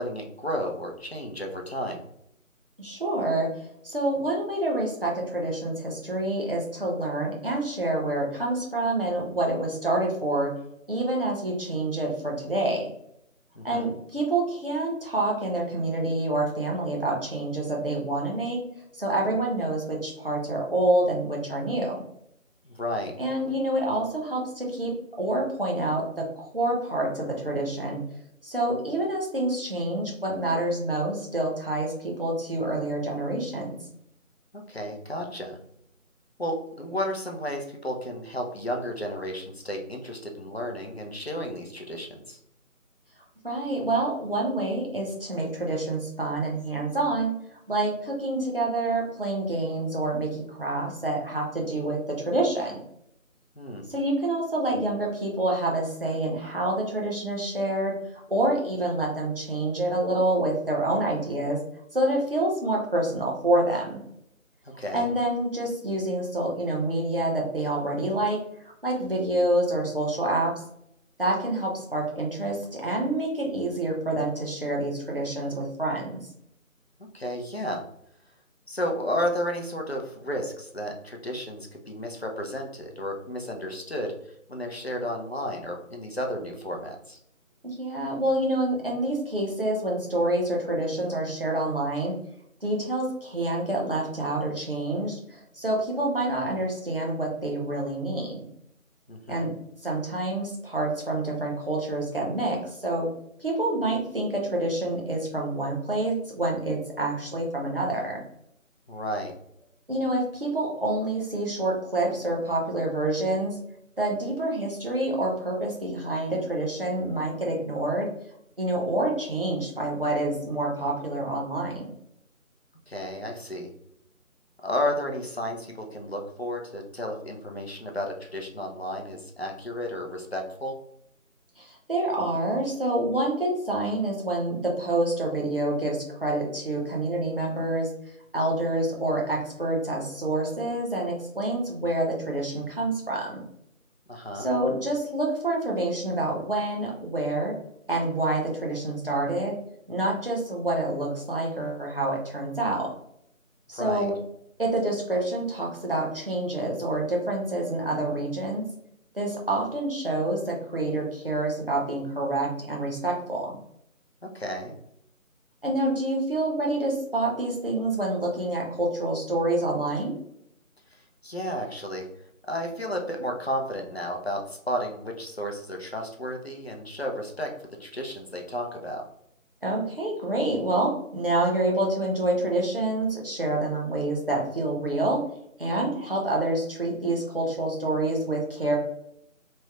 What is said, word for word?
letting it grow or change over time? Sure. So, one way to respect a tradition's history is to learn and share where it comes from and what it was started for, even as you change it for today. And Hmm. people can talk in their community or family about changes that they want to make, so everyone knows which parts are old and which are new. Right. And, you know, it also helps to keep or point out the core parts of the tradition. So even as things change, what matters most still ties people to earlier generations. Okay, gotcha. Well, what are some ways people can help younger generations stay interested in learning and sharing these traditions? Right. Well, one way is to make traditions fun and hands on, like cooking together, playing games, or making crafts that have to do with the tradition. Hmm, So you can also let younger people have a say in how the tradition is shared, or even let them change it a little with their own ideas so that it feels more personal for them. And okay. then just using so you know media that they already like, like videos or social apps, that can help spark interest and make it easier for them to share these traditions with friends. Okay, yeah. So, are there any sort of risks that traditions could be misrepresented or misunderstood when they're shared online or in these other new formats? Yeah, well, you know, in, in these cases, when stories or traditions are shared online, details can get left out or changed, so people might not understand what they really mean. Mm-hmm. And sometimes parts from different cultures get mixed, so people might think a tradition is from one place when it's actually from another. Right. You know, if people only see short clips or popular versions, the deeper history or purpose behind a tradition might get ignored, you know, or changed by what is more popular online. Okay, I see. Are there any signs people can look for to tell if information about a tradition online is accurate or respectful? There are. So, one good sign is when the post or video gives credit to community members, elders, or experts as sources and explains where the tradition comes from. Uh-huh. So just look for information about when, where, and why the tradition started, not just what it looks like or how it turns out. So Right. if the description talks about changes or differences in other regions, this often shows the creator cares about being correct and respectful. Okay. And now, do you feel ready to spot these things when looking at cultural stories online? Yeah, actually. I feel a bit more confident now about spotting which sources are trustworthy and show respect for the traditions they talk about. Okay, great. Well, now you're able to enjoy traditions, share them in ways that feel real, and help others treat these cultural stories with care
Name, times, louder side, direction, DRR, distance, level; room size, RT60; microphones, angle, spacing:
voice 1, 0.0-2.0 13.6-13.9 22.6-23.2 34.5-35.6 36.4-42.4 53.6-53.8 64.8-65.1 77.1-77.8 78.7-84.1 84.5-87.2 99.1-99.5 108.9-109.3 122.9-123.7 124.6-130.8 144.1-144.5 153.7-154.1 164.2-164.7 171.2-172.1 172.5-179.1, equal, 50° left, 2 dB, 0.6 m, -32 dB
voice 2, 2.8-3.5 3.8-10.5 10.9-12.9 13.6-18.6 18.9-22.0 23.2-24.9 25.2-28.0 28.4-33.8 43.4-47.3 47.7-52.8 53.9-61.6 61.9-64.0 64.9-68.4 68.8-70.5 71.2-76.2 87.6-92.1 92.6-98.5 99.3-99.5 99.8-103.1 103.4-108.2 109.9-113.5 114.0-118.1 118.6-121.9 131.6-137.9 138.3-143.4 144.3-147.5 147.9-149.5 149.9-152.9 153.7-154.1 154.6-158.6 159.1-163.6 165.6-170.1 179.6-185.2 185.6-188.8, right 1 dB, 40° right, -2 dB, 0.8 m, -27 dB
3.1 x 3.0 x 2.4 m, 0.73 s
figure-of-eight pair, 170°, 42 cm